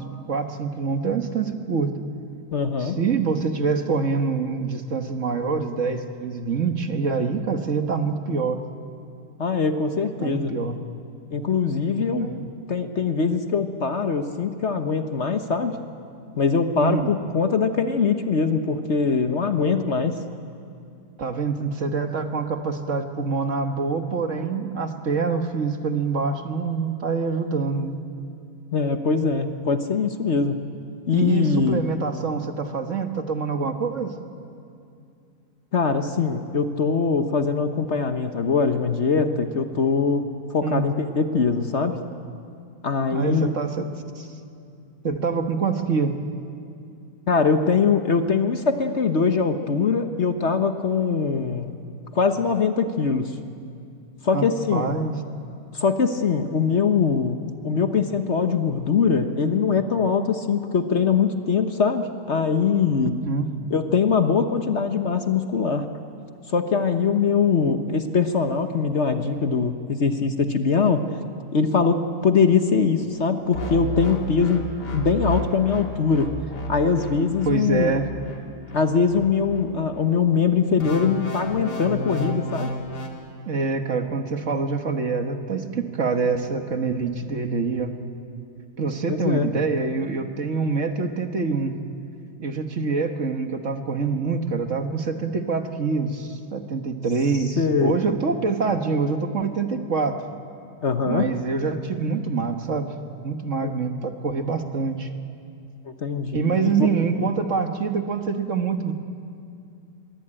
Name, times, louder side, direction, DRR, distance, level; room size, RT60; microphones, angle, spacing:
voice 1, 0.3-1.9 2.8-8.6 10.2-10.8 12.1-12.5 16.8-17.1 21.2-28.0 31.1-34.2 40.6-40.8 43.1-43.9 44.2-44.3 45.0-46.1 54.3-55.2 63.2-63.5 77.4-78.1 83.5-87.9 88.8-91.8 92.4-100.2 101.1-102.9 103.2-105.1 106.3-108.9, right 4 dB, 50° right, 6 dB, 1.7 m, -25 dB
voice 2, 2.5-3.0 9.4-10.5 11.3-12.3 12.7-15.8 16.4-20.1 28.7-30.6 31.1-31.8 35.7-40.2 40.5-42.0 42.8-43.5 47.3-51.7 52.1-53.3 54.2-55.0 55.7-63.2 63.7-65.9 66.5-71.0 71.5-74.6 74.9-76.3 76.7-77.9 78.7-82.7 89.1-89.5 97.6-97.9 100.8-101.2 103.6-103.7 106.0-106.9, left 5 dB, 50° left, 7 dB, 1.2 m, -22 dB
sound 1, 73.5-80.1 80.8-83.1, equal, 85° left, 3.2 m, -33 dB
24.5 x 22.5 x 8.9 m, 2.4 s
omnidirectional pair, 1.7 m